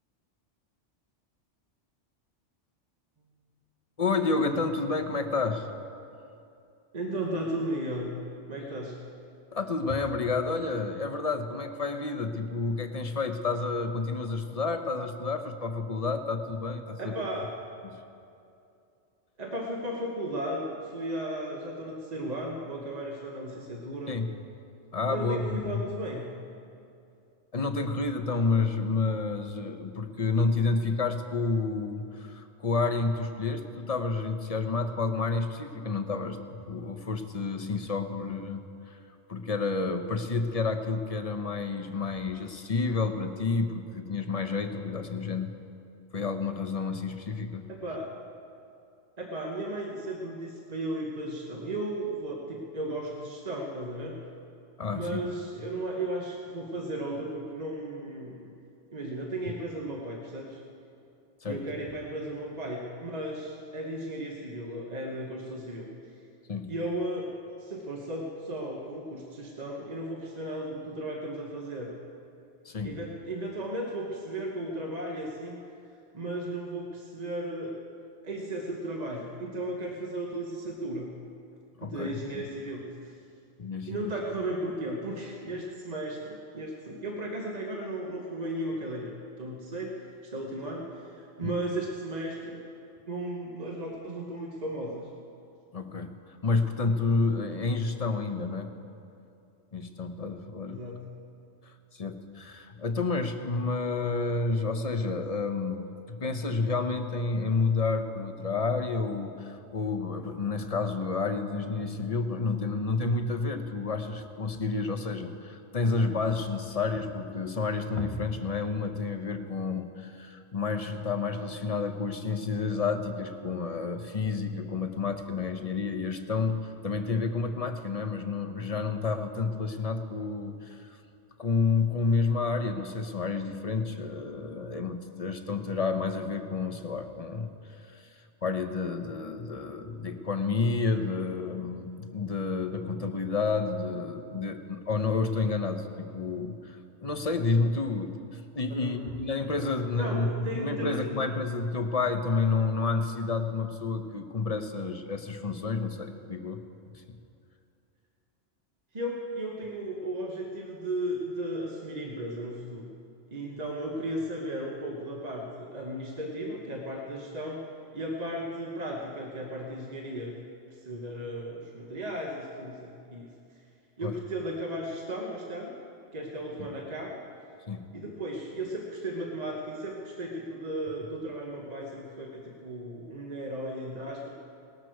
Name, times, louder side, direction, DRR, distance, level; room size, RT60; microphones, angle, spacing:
voice 1, 4.0-5.7 9.5-17.1 24.1-24.3 24.9-25.8 27.5-39.0 39.3-45.5 46.1-47.7 54.8-55.3 61.4-61.6 66.5-66.7 72.6-73.0 81.8-82.4 83.6-84.1 91.4-91.5 95.7-98.7 99.7-100.8 101.6-131.0 131.4-156.6 156.9-157.0 174.0-174.1 176.6-176.7 177.7-177.8, left 4 dB, 35° left, 6 dB, 0.8 m, -30 dB
voice 2, 6.9-8.1 8.5-9.0 17.0-17.5 19.4-24.1 25.1-26.4 47.7-48.1 49.2-54.2 54.9-58.5 58.9-60.6 61.4-65.9 66.7-67.3 67.6-71.9 72.8-75.6 76.1-77.7 78.2-81.1 81.8-83.1 83.9-92.6 93.1-95.0 100.6-101.1 148.7-149.2 150.0-151.1 158.9-162.9 163.3-167.6 167.9-170.3 170.7-173.3 174.0-175.7 176.1-177.2 177.9-184.3, right 1 dB, 35° right, -1 dB, 1.2 m, -35 dB
18.5 x 12.5 x 4.6 m, 2.6 s
omnidirectional pair, 1.2 m